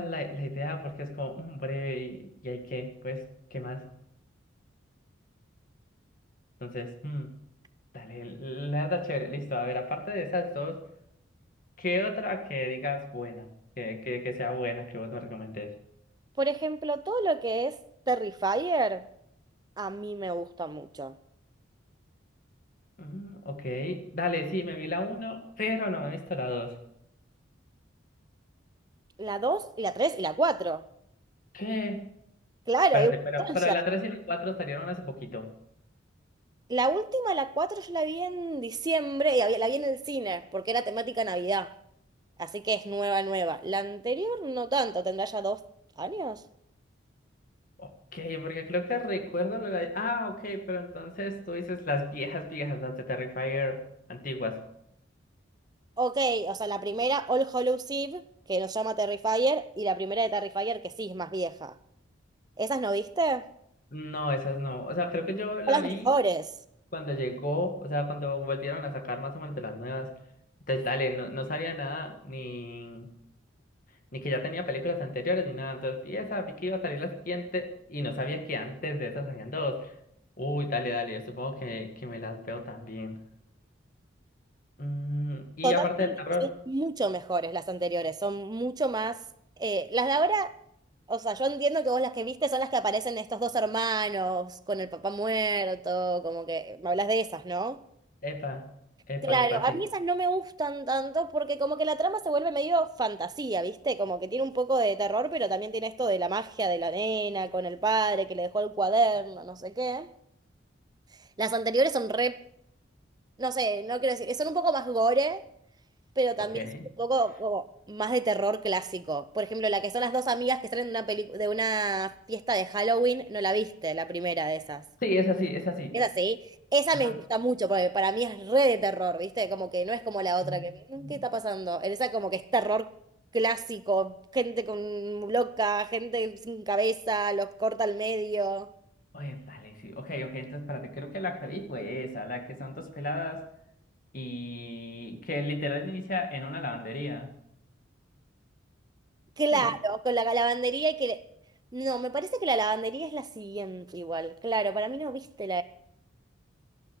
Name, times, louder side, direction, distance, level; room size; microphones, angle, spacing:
voice 1, 0.0-3.2 3.5-3.9 6.6-7.3 7.9-10.8 11.8-13.5 13.8-15.7 23.0-26.8 31.5-32.1 32.9-35.5 47.8-53.8 54.1-54.6 63.9-66.1 66.9-70.1 70.7-73.1 74.1-79.9 80.4-83.2 84.8-86.5 98.2-98.7 99.1-99.8 116.5-116.9 125.0-126.0 126.9-127.2 130.4-131.3 139.1-143.5 144.1-147.3 149.5-149.7, left 2 dB, 45° left, 1.8 m, -32 dB
voice 2, 16.4-17.8 18.1-19.1 19.8-21.2 29.2-30.8 32.7-33.1 33.4-33.7 36.7-41.7 42.4-45.6 46.0-46.4 56.0-58.2 58.5-61.7 62.6-63.5 65.7-66.5 85.6-85.9 86.4-89.2 89.6-90.5 91.1-97.8 99.2-110.1 111.4-112.4 113.4-115.4 116.2-116.7 117.0-124.8 125.9-132.9 133.3-138.7 149.4-151.2 151.7-155.6, right 3 dB, 20° right, 0.5 m, -28 dB
12.5 x 11.0 x 8.0 m
head